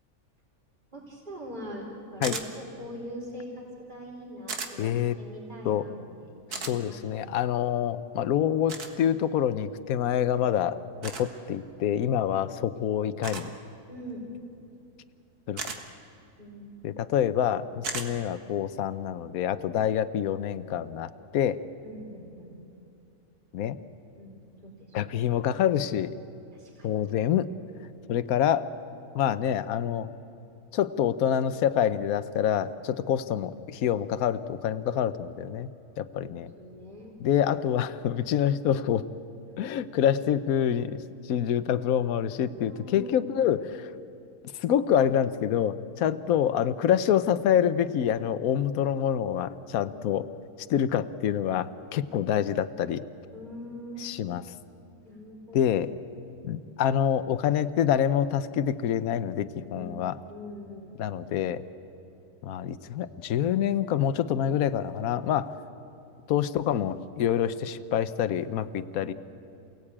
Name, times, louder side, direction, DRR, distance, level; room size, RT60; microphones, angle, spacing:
voice 1, 0.9-7.0 7.3-7.4 13.9-14.3 16.4-17.1 19.7-19.9 21.8-22.6 24.2-25.1 26.5-26.9 36.2-37.1 42.7-43.2 51.9-52.1 53.3-54.1 55.0-55.6 59.6-60.0 60.3-61.0 68.8-69.1, equal, 30° right, -2 dB, 4.2 m, -43 dB
sound 1, 2.2-2.5 4.5-4.7 6.5-6.7 8.7-8.9 11.0-11.3 13.2-13.5 15.6-15.8 17.8-18.1, right 5 dB, 90° right, 2.1 m, -34 dB
voice 2, 4.8-5.2 5.6-5.9 6.5-13.5 15.5-15.6 16.8-21.6 23.5-23.8 24.9-26.1 26.8-27.5 28.1-28.7 29.1-30.1 30.7-35.7 36.0-36.5 37.2-39.0 39.6-43.9 44.5-50.3 50.7-53.0 54.0-54.4 55.5-55.9 56.4-60.2 61.0-61.6 62.4-65.5 66.3-69.1, left 9 dB, 75° left, 12 dB, 1.2 m, -26 dB
28.0 x 17.5 x 8.6 m, 2.7 s
omnidirectional pair, 1.6 m